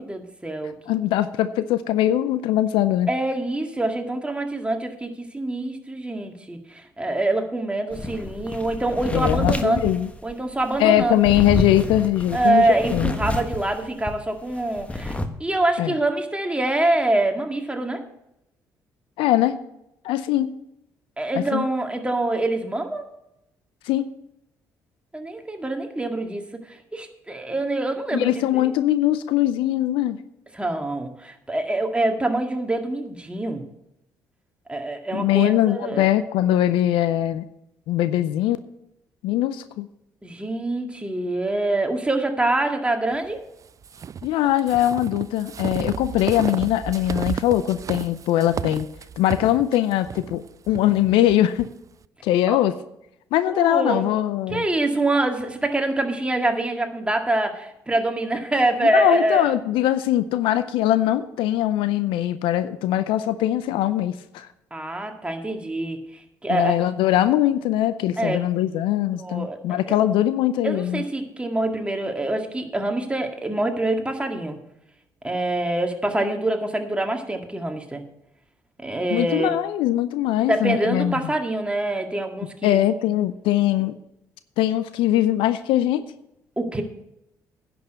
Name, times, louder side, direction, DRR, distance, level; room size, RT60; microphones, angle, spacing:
voice 1, 0.0-0.8 3.1-9.9 10.2-11.2 12.3-18.0 21.2-23.0 25.1-28.3 30.5-33.6 34.7-36.1 40.2-43.4 52.5-52.6 53.5-54.1 54.5-59.5 64.7-66.8 68.2-68.4 69.2-70.0 70.6-74.6 75.2-78.0 78.8-79.5 80.5-82.8 86.6-86.8, right 2 dB, 10° right, 3 dB, 2.0 m, -25 dB
voice 2, 0.9-3.1 9.1-10.1 10.8-13.1 15.8-15.9 19.2-19.6 20.0-20.5 21.3-21.6 23.8-24.1 28.1-30.2 35.1-37.4 37.9-38.6 39.2-39.9 44.2-48.9 49.2-51.7 52.2-52.7 53.3-54.7 58.9-64.5 66.5-71.0 79.1-81.2 82.6-84.0 84.6-86.0, left 13 dB, 75° left, 13 dB, 0.6 m, -21 dB
sound 1, 7.9-14.2 14.5-15.3, left 2 dB, 15° left, 1.3 m, -29 dB
sound 2, 43.8-51.7, right 7 dB, 40° right, 0.4 m, -33 dB
10.5 x 6.2 x 7.9 m, 0.82 s
hypercardioid pair, 55°, 9 cm